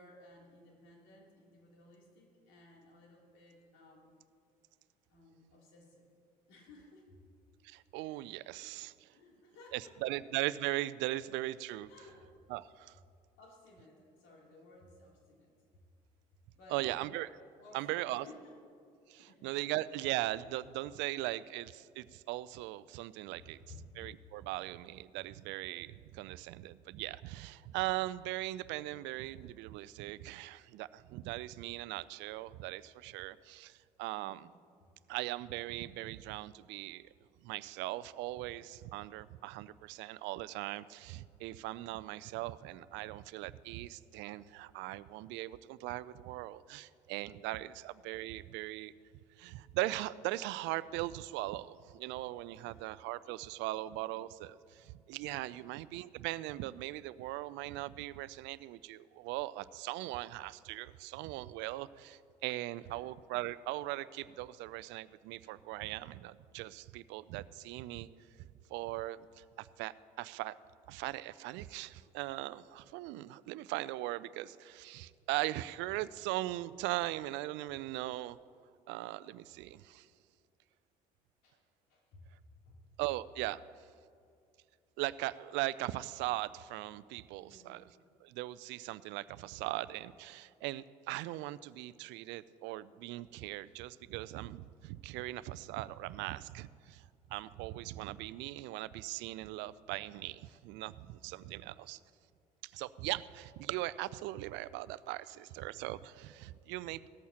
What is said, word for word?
and independent, individualistic, and a little bit um, um, obsessive. Oh yes, yes, that is that is very that is very true. Ah. Obstinate. Sorry, the word is obstinate. Oh But yeah, I'm very I'm very obstinate. off. No, they got yeah. Don't, don't say like it's it's also something like it's very core value of me that is very condescended. But yeah, um, very independent, very individualistic. That that is me in a nutshell. That is for sure. Um, I am very very drawn to be myself always under a hundred percent all the time. If I'm not myself and I don't feel at ease, then I won't be able to comply with the world, and that is a very very that is, ha- that is a hard pill to swallow. You know, when you have that hard pill to swallow bottles that, yeah, you might be independent, but maybe the world might not be resonating with you. Well, uh, someone has to, someone will. And I would rather, I would rather keep those that resonate with me for who I am and not just people that see me for a fat, a fat, a fat, a fatigue. Uh, hmm, let me find the word because I heard it some time and I don't even know. Uh, let me see. Oh yeah, like a like a facade from people. So they would see something like a facade, and and I don't want to be treated or being cared just because I'm carrying a facade or a mask. I'm always want to be me. Want to be seen and loved by me, not something else. So yeah, you are absolutely right about that part, sister. So you may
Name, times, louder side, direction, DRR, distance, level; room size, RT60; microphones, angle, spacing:
voice 1, 0.0-4.1 5.1-6.1 6.5-7.2 9.1-10.2 11.9-12.3 13.4-15.5 16.5-17.1 17.6-18.5 19.2-19.5 23.3-23.8 34.0-34.4 35.1-35.2 52.5-52.9 55.5-55.7 62.7-63.1 81.4-81.6 81.9-82.2 82.7-82.8 87.4-87.9 93.7-93.8 101.3-101.7 105.1-105.5, left 2 dB, 70° left, -2 dB, 3.1 m, -58 dB
voice 2, 7.6-9.1 9.7-11.9 12.5-13.0 16.7-17.3 17.7-18.3 19.1-23.6 24.0-34.5 35.1-37.1 37.4-48.9 49.4-68.1 68.7-70.5 70.9-78.4 78.9-80.1 83.0-83.6 85.0-87.8 88.2-102.0 102.6-107.1, right 17 dB, 65° right, 18 dB, 0.4 m, -39 dB
17.5 x 13.5 x 2.9 m, 2.3 s
hypercardioid pair, 60°, 20 cm